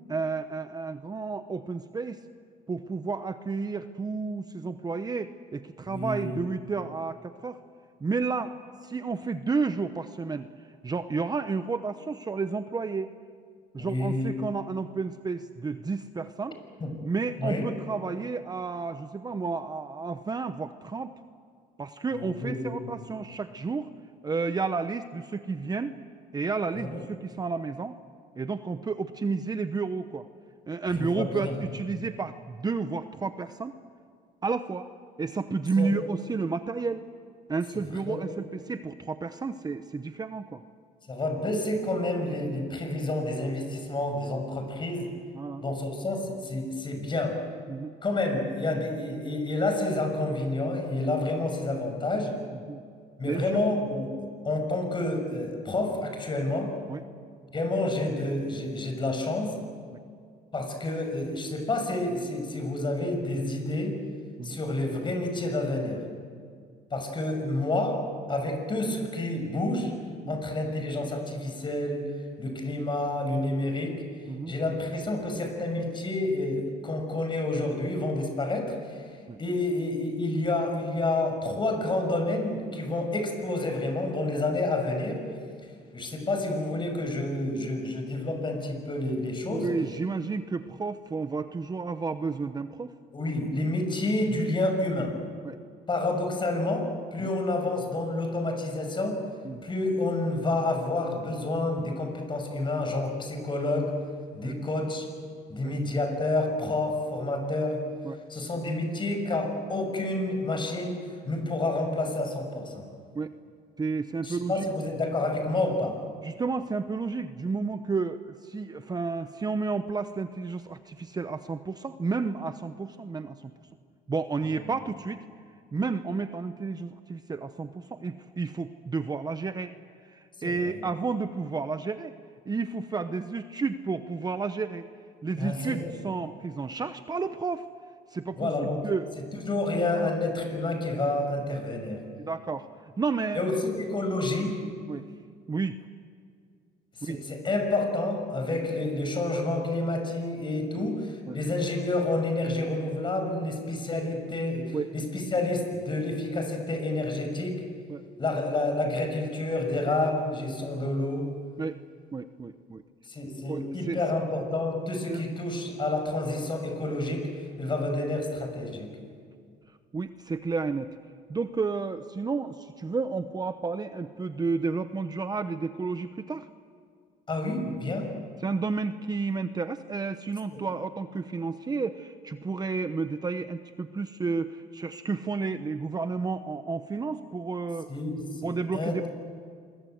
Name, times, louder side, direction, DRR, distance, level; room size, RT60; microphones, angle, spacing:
voice 1, 0.1-2.2 2.7-7.6 8.0-8.5 8.8-13.1 13.7-16.6 17.0-21.2 21.8-23.9 24.2-26.0 26.3-28.0 28.3-30.3 30.7-33.7 34.4-34.9 35.2-37.1 37.5-40.6 45.3-45.6 47.7-47.9 52.7-52.8 53.2-53.6 56.9-57.0 64.4-64.6 70.2-70.4 72.5-72.6 74.3-74.5 79.3-79.4 89.5-92.9 95.4-95.6 97.2-97.3 99.4-99.6 104.4-104.6 105.6-105.8 108.0-108.2 113.1-113.3 113.8-114.7 116.2-123.5 124.1-125.3 125.7-129.7 130.0-132.1 132.4-134.9 135.2-137.7 138.1-139.1 140.0-140.2 142.2-142.7 143.0-143.5 144.9-145.1 145.5-145.8 147.0-147.2 148.6-148.7 150.8-150.9 151.3-151.4 154.7-154.9 157.9-158.0 161.6-161.8 162.1-162.8 163.5-164.0 165.1-165.2 169.7-170.9 171.3-176.5 178.4-187.9 188.4-189.1, right 4 dB, 25° right, 10 dB, 0.9 m, -31 dB
voice 2, 5.9-6.4 13.8-14.4 16.8-16.9 17.4-17.7 22.1-23.0 26.8-27.0 30.9-31.6 35.8-35.9 38.0-38.2 41.1-45.1 45.6-47.4 48.0-52.3 53.2-56.7 57.5-59.5 60.5-64.0 64.4-66.0 66.9-68.0 68.3-69.9 70.3-72.1 72.4-73.9 74.5-79.0 79.4-85.2 85.9-89.7 93.1-95.2 95.9-99.2 99.6-103.9 104.3-105.1 105.5-107.8 108.3-111.0 111.3-112.9 114.2-116.0 124.4-124.6 130.4-130.9 135.4-136.0 138.4-138.8 139.4-142.0 143.3-144.5 147.0-157.6 158.2-161.3 163.1-167.2 167.6-168.9 177.3-178.1 180.5-180.6 187.9-189.1, left 2 dB, 30° left, 5 dB, 6.6 m, -29 dB
26.5 x 22.5 x 8.0 m, 2.1 s
cardioid pair, 110°, 17 cm